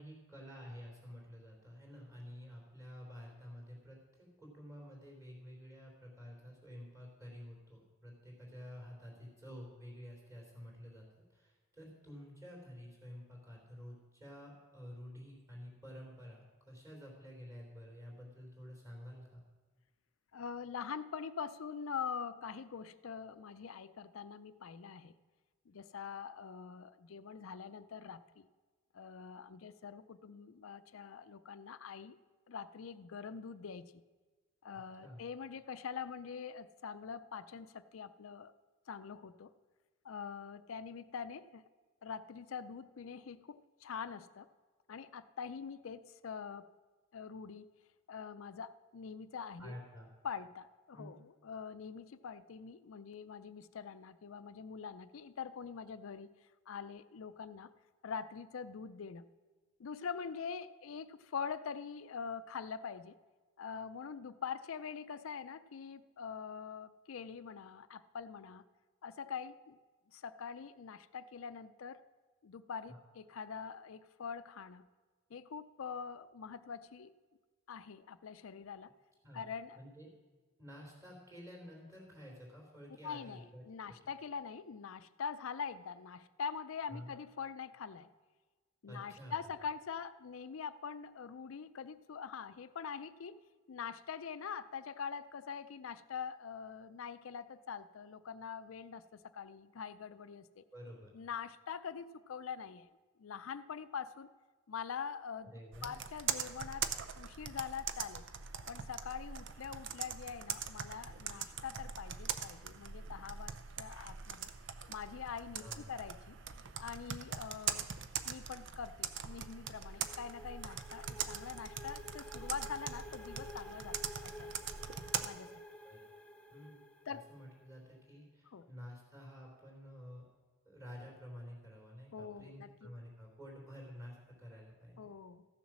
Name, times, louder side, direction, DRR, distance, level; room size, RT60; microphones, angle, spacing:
voice 1, 0.0-11.1 11.3-19.4 35.0-35.2 49.6-50.1 50.9-51.1 72.9-73.0 79.2-79.5 79.7-80.1 80.6-83.6 83.9-84.1 86.9-87.1 88.9-89.4 100.7-101.1 105.5-105.9 115.6-115.9 125.8-126.0 126.5-126.8 127.1-130.3 130.6-135.1, equal, 15° right, -1 dB, 3.7 m, -51 dB
voice 2, 20.3-25.1 25.7-28.5 28.9-32.2 32.5-34.0 34.6-38.5 38.9-39.5 40.0-41.6 42.0-44.5 44.9-46.7 47.1-47.7 48.1-49.7 50.2-56.3 56.7-57.7 58.0-59.2 59.8-63.1 63.6-68.6 69.0-69.8 70.1-72.0 72.4-74.9 75.3-77.1 77.7-78.9 79.3-79.8 82.9-88.1 88.8-93.4 93.7-100.6 101.1-102.9 103.2-104.3 104.7-108.3 108.7-114.5 114.9-116.4 116.8-117.9 118.2-124.5 125.2-125.6 127.1-127.3 128.5-128.7 132.1-132.9 135.0-135.5, left 6 dB, 70° left, 14 dB, 0.5 m, -44 dB
Computer keyboard, 105.7-125.3, right 7 dB, 60° right, 0.6 m, -42 dB
sound 1, 119.1-127.8, left 1 dB, 5° left, 0.4 m, -52 dB
14.5 x 7.2 x 6.2 m, 1.4 s
head